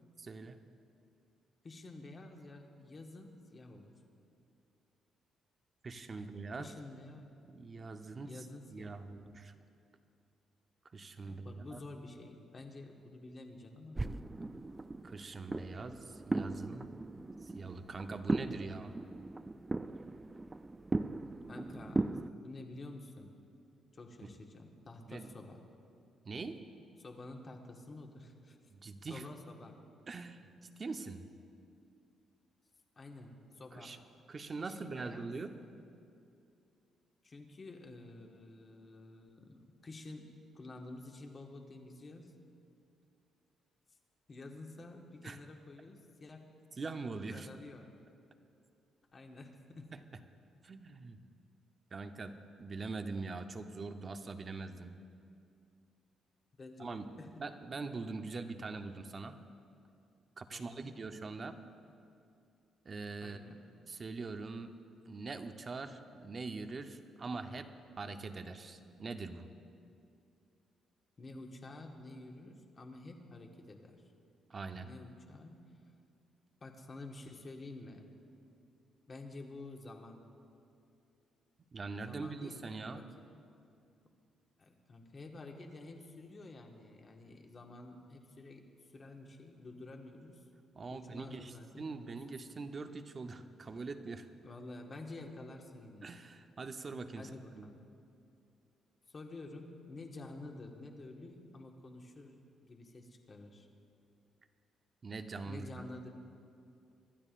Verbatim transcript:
Söyle. Kışın beyaz ya, yazın siyah olur. Kışın beyaz, Kışın beyaz yazın, yazın siyah olur. Kışın beyaz. Bak bu zor bir şey. Bence bunu bilemeyeceksin ama. Kışın beyaz, yazın siyah olur. Kanka bu nedir ya? Kanka bu ne biliyor musun? Çok şaşıracağım. Tahta ne? Soba. Ne? Sobanın tahtası mı olur? Ciddi. Soba soba. Ciddi misin? Aynen soba. Kış, kışın nasıl kışın beyaz oluyor? Çünkü ee, kışın kullandığımız için bol bol temizliyoruz. Yazınsa bir kenara koyuyoruz. Siyah, siyah mı oluyor? Sararıyor. Aynen. Kanka bilemedim ya, çok zordu, asla bilemezdim. Bence tamam ben, ben buldum, güzel bir tane buldum sana. Kapışmalı gidiyor şu anda. Ee, söylüyorum, ne uçar ne yürür ama hep hareket eder. Nedir bu? Ne uçar ne yürür ama hep hareket eder. Aynen. Ne uçar? Bak sana bir şey söyleyeyim mi? Bence bu zaman. Ya nereden bildin sen ya? Kanka hep hareket, yani hep sürüyor yani. Yani zaman hep süre süren bir şey, durduramıyoruz. Aa beni geçtin, beni geçtin dört üç oldu. Kabul etmiyorum. Vallahi bence yakalarsın yine. Hadi sor bakayım. Hadi sen. Soruyorum. Ne canlıdır ne de ölür ama konuşur gibi ses çıkarır. Ne canlı? Ne canlıdır?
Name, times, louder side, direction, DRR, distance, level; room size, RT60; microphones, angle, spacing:
voice 1, 0.2-0.6 5.8-6.7 7.5-8.5 8.7-9.5 10.9-11.8 15.0-17.0 17.4-18.9 24.2-24.3 25.1-25.3 26.2-26.6 28.7-29.3 30.1-30.4 30.8-31.3 33.7-34.0 34.3-35.6 45.2-45.4 46.8-47.5 50.6-51.2 51.9-55.0 56.8-57.1 57.4-59.4 60.4-61.6 62.8-63.4 63.9-64.7 65.1-67.7 68.0-69.5 74.5-75.0 81.7-83.0 90.8-94.3 96.0-97.7 105.0-105.8, right 3 dB, 40° right, 7 dB, 0.8 m, -43 dB
voice 2, 1.6-3.9 6.1-7.3 8.2-9.0 11.2-14.7 21.5-22.1 22.3-23.3 23.9-25.6 27.0-28.6 29.1-29.8 33.0-33.9 34.6-35.3 37.2-40.2 40.5-42.3 44.3-46.4 47.3-47.9 49.1-49.9 56.6-57.4 60.5-60.9 63.2-63.6 71.2-74.0 74.7-75.6 76.6-78.1 79.1-80.3 82.0-83.1 84.6-88.6 88.9-90.4 90.9-92.2 94.4-96.1 97.2-97.8 99.1-103.7 105.4-106.1, left 2 dB, 35° left, 2 dB, 1.5 m, -50 dB
sound 1, 14.0-22.3, right 2 dB, 20° right, 0.3 m, -38 dB
25.0 x 12.5 x 2.5 m, 2.5 s
cardioid pair, 90°, 0 cm